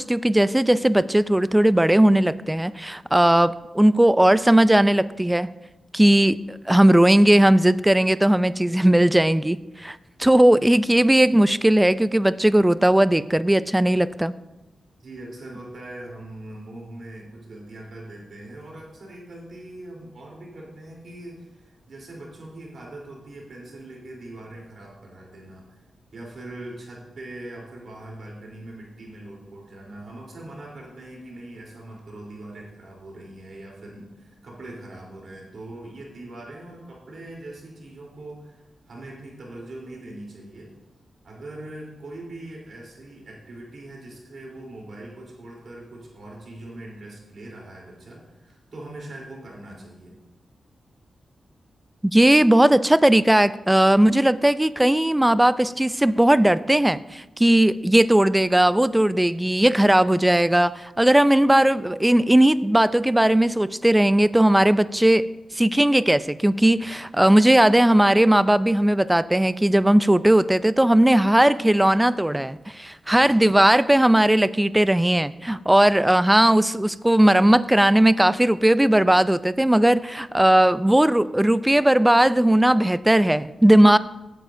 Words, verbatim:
सोचती हूँ कि जैसे जैसे बच्चे थोड़े थोड़े बड़े होने लगते हैं आ, उनको और समझ आने लगती है कि हम रोएंगे, हम जिद करेंगे तो हमें चीज़ें मिल जाएंगी। तो एक ये भी एक मुश्किल है, क्योंकि बच्चे को रोता हुआ देखकर भी अच्छा नहीं लगता। जी, अक्सर होता है हम मोह में कुछ गलतियां कर देते हैं, और अक्सर एक गलती हम और भी करते हैं कि जैसे बच्चों की एक आदत होती है पेंसिल लेके दीवारें खराब करा देना, या फिर छत पे या फिर बाहर बालकनी में मिट्टी में लोट पोट जाना। हम अक्सर मना करते हैं कि नहीं ऐसा मत करो, दीवारें खराब हो रही हैं, या फिर कपड़े खराब हो रहे हैं। तो ये दीवारें और कपड़े जैसी चीजों को हमें इतनी तवज्जो नहीं देनी चाहिए। अगर कोई भी एक ऐसी एक्टिविटी है जिससे वो मोबाइल को छोड़कर कुछ और चीजों में इंटरेस्ट ले रहा है बच्चा, तो हमें शायद वो करना चाहिए। ये बहुत अच्छा तरीका है। अ, मुझे लगता है कि कई माँ बाप इस चीज़ से बहुत डरते हैं कि ये तोड़ देगा, वो तोड़ देगी, ये खराब हो जाएगा। अगर हम इन बार इन इन्हीं बातों के बारे में सोचते रहेंगे तो हमारे बच्चे सीखेंगे कैसे? क्योंकि अ, मुझे याद है हमारे माँ बाप भी हमें बताते हैं कि जब हम छोटे होते थे तो हमने हर खिलौना तोड़ा है, हर दीवार पे हमारे लकीरें रहे हैं। और अ, हाँ, उस उसको मरम्मत कराने में काफ़ी रुपए भी बर्बाद होते थे, मगर अ, वो रु- रुपये बर्बाद होना बेहतर है दिमाग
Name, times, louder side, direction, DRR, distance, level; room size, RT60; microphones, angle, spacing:
voice 1, 0.0-5.5 5.9-14.3 52.0-65.3 65.5-84.0, right 1 dB, 10° right, 15 dB, 0.3 m, -18 dB
voice 2, 15.0-25.8 26.1-40.7 41.2-50.2 73.1-73.4, right 1 dB, 60° right, -3 dB, 3.2 m, -41 dB
16.0 x 9.1 x 2.6 m, 1.0 s
wide cardioid pair, 135°, 0 cm